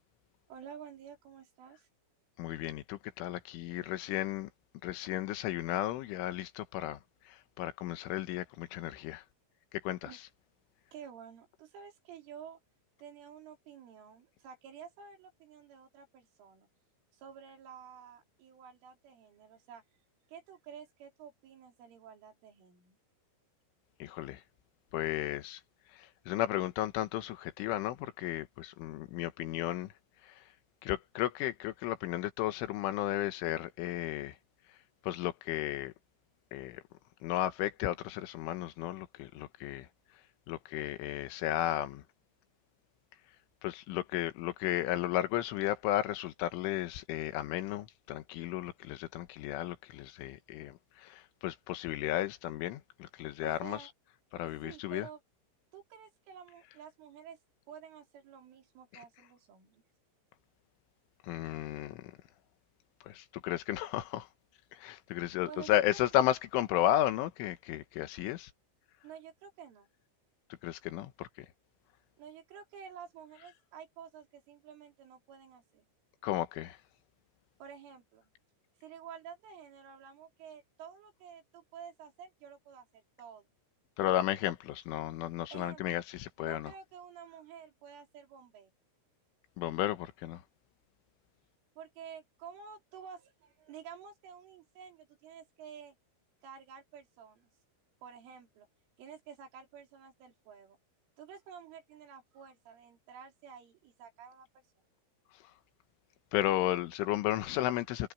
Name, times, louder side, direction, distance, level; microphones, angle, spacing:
voice 1, 0.5-1.9 10.0-10.2 10.9-12.6 13.0-16.7 17.1-19.8 20.3-23.0 53.4-53.9 54.6-55.2 55.7-57.4 57.7-59.8 65.5-66.0 69.0-69.9 72.2-75.8 77.6-78.3 78.8-83.5 85.5-86.0 86.4-88.7 91.8-96.0 96.4-97.5 98.0-98.7 99.0-100.8 101.2-104.5, right 7 dB, 80° right, 6.1 m, -50 dB
voice 2, 2.4-4.5 4.8-7.0 7.3-9.2 9.8-10.1 24.0-24.4 24.9-25.6 25.9-29.9 30.3-30.4 30.8-34.4 35.0-35.9 36.5-36.8 37.2-39.9 40.5-42.0 43.6-53.8 54.3-55.1 61.2-62.1 63.0-64.3 64.7-68.5 70.6-71.5 76.2-76.8 84.0-86.7 89.6-90.4 106.3-108.1, left 14 dB, 80° left, 3.6 m, -34 dB
omnidirectional pair, 5.5 m